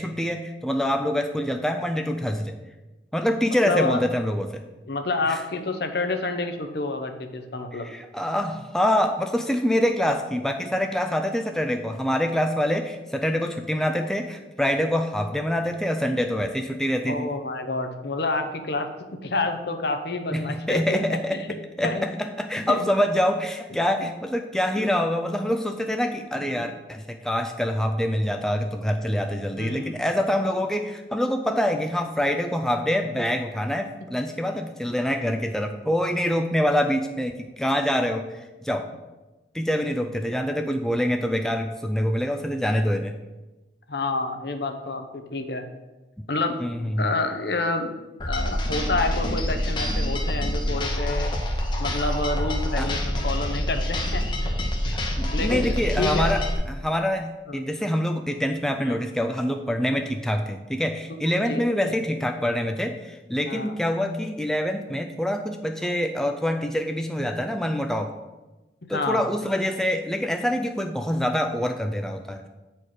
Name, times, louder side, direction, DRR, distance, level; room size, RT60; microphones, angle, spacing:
voice 1, 0.0-2.6 3.1-4.6 5.3-5.4 7.7-17.3 20.3-38.9 39.5-43.2 46.6-47.1 52.8-52.9 54.9-68.1 68.9-72.4, equal, 5° left, 4 dB, 0.3 m, -25 dB
voice 2, 3.6-4.0 4.9-7.9 17.0-18.9 19.2-21.6 21.8-22.0 22.7-22.9 24.0-24.1 24.8-24.9 26.5-26.6 29.6-30.0 43.9-45.7 46.3-46.6 47.0-48.0 48.3-51.3 51.8-54.5 55.3-56.3 57.5-57.6 58.8-59.0 61.5-61.6 63.4-63.7 68.9-69.2, left 2 dB, 65° left, 6 dB, 0.8 m, -28 dB
sound 1, 48.2-56.5, left 1 dB, 25° left, 0.8 m, -26 dB
9.1 x 4.4 x 4.8 m, 1.1 s
head